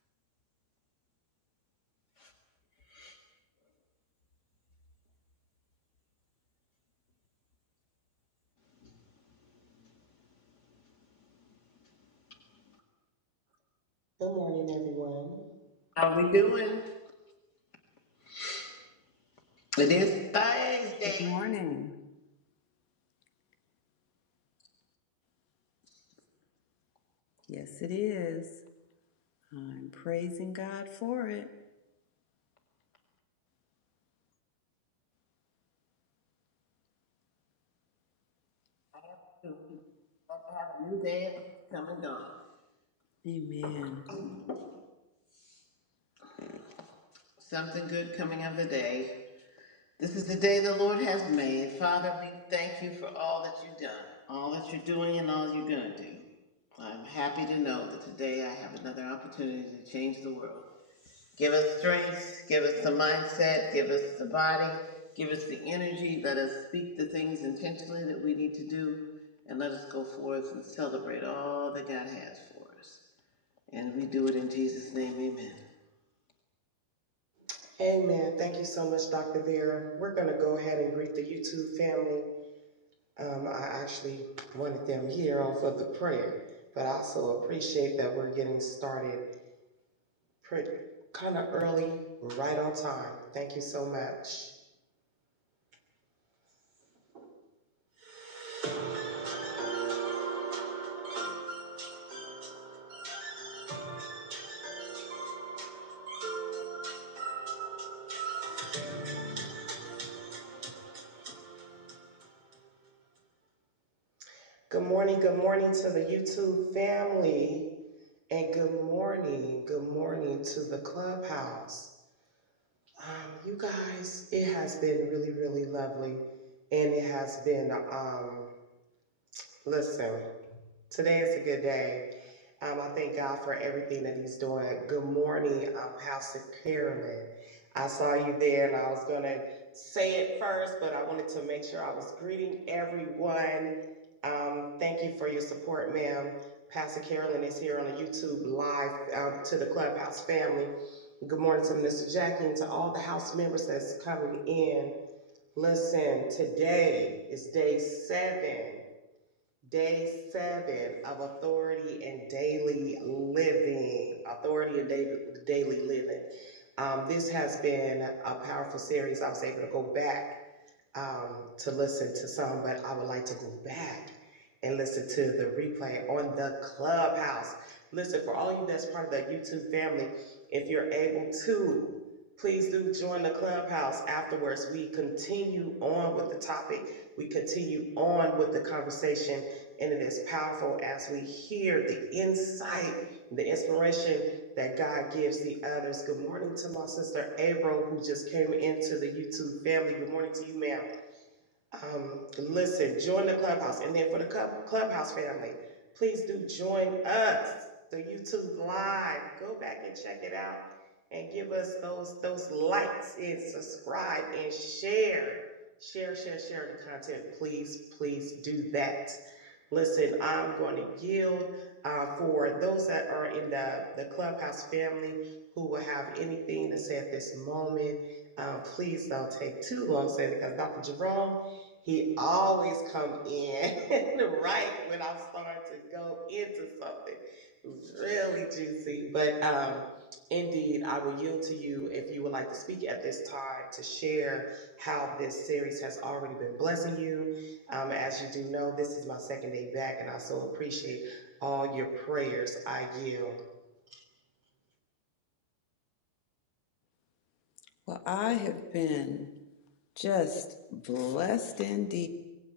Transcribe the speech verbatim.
Good morning, everyone. How we doing? It is Good Thursday. morning. Yes, it is. I'm praising God for it. I have to I have a new day come and gone. Amen. Something good coming of the day. This is the day the Lord has made. Father, we thank you for all that you've done, all that you're doing and all you're going to do. I'm happy to know that today I have another opportunity to change the world. Give us strength, give us the mindset, give us the body, give us the energy. Let us speak the things intentionally that we need to do, and let us go forth and celebrate all that God has for us. And we do it in Jesus' name, amen. Amen. Thank you so much, Doctor Vera. We're going to go ahead and greet the YouTube family. Um, I actually wanted them here off of the prayer, but I also appreciate that we're getting started pretty kind of early, right on time. Thank you so much. Good morning, good morning to the YouTube family, and good morning, good morning to the Clubhouse. Um, you guys, it has been really, really lovely, and it has been, um, listen, today is a good day. Um, I thank God for everything that he's doing. Good morning, um, Pastor Carolyn. I saw you there, and I was going to say it first, but I wanted to make sure I was greeting everyone. Um, thank you for your support, ma'am. Pastor Carolyn is here on the YouTube live um, to the Clubhouse family. Good morning to Mister Jackie and to all the house members that's coming in. Listen, today is day seven, day seven of Authority and Daily Living. Authority and Daily Living. Um, this has been a powerful series. I was able to go back Um, to listen to some, but I would like to go back and listen to the replay on the Clubhouse. Listen, for all of you that's part of the YouTube family, if you're able to, please do join the Clubhouse afterwards. We continue on with the topic. We continue on with the conversation, and it is powerful as we hear the insight, the inspiration that God gives the others. Good morning to my sister April, who just came into the YouTube family. Good morning to you, ma'am. Um, listen, join the Clubhouse. And then for the Clubhouse family, please do join us, the YouTube Live. Go back and check it out and give us those, those likes and subscribe and share. Share, share, share the content. Please, please do that. Listen, I'm going to yield uh, for those that are in the, the Clubhouse family who will have anything to say at this moment. Um, please don't take too long saying it, because Doctor Jerome, he always come in right when I'm starting to go into something really juicy. But um, indeed, I will yield to you if you would like to speak at this time to share how this series has already been blessing you. Um, as you do know, this is my second day back, and I so appreciate all your prayers. I yield. Well, I have been just blessed indeed.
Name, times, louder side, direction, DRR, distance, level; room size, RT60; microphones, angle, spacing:
voice 1, 14.2-15.4 77.5-82.2 83.2-86.3 86.7-89.2 90.4-90.7 91.1-94.5 97.1-97.3 98.0-112.3 114.3-117.6 118.3-121.9 122.9-126.2 126.7-128.4 129.3-130.3 130.9-139.4 139.8-143.7 144.2-146.3 146.7-154.9 155.6-158.8 159.7-170.2 170.9-174.0 174.3-181.9 182.4-192.9 193.3-200.9 201.7-205.5 206.0-207.4 207.9-210.6 211.1-215.4 215.8-239.8 240.3-253.4 253.9-254.0, right 3 dB, 35° right, 5 dB, 3.8 m, -32 dB
voice 2, 15.9-16.9 18.3-18.7 19.7-21.3 39.0-39.1 39.4-39.6 40.3-41.4 41.7-42.3 43.6-44.8 46.2-46.9 47.4-49.2 49.6-56.2 56.7-60.6 61.0-69.0 69.5-73.0 73.7-75.6, left 2 dB, 45° left, 4 dB, 1.3 m, -32 dB
voice 3, 21.1-21.9 27.5-28.5 29.5-31.5 39.7-39.8 43.3-44.0 257.9-259.3 260.0-260.4 260.7-262.1, left 9 dB, 80° left, 9 dB, 3.8 m, -33 dB
25.0 x 23.0 x 9.3 m, 0.99 s
omnidirectional pair, 5.2 m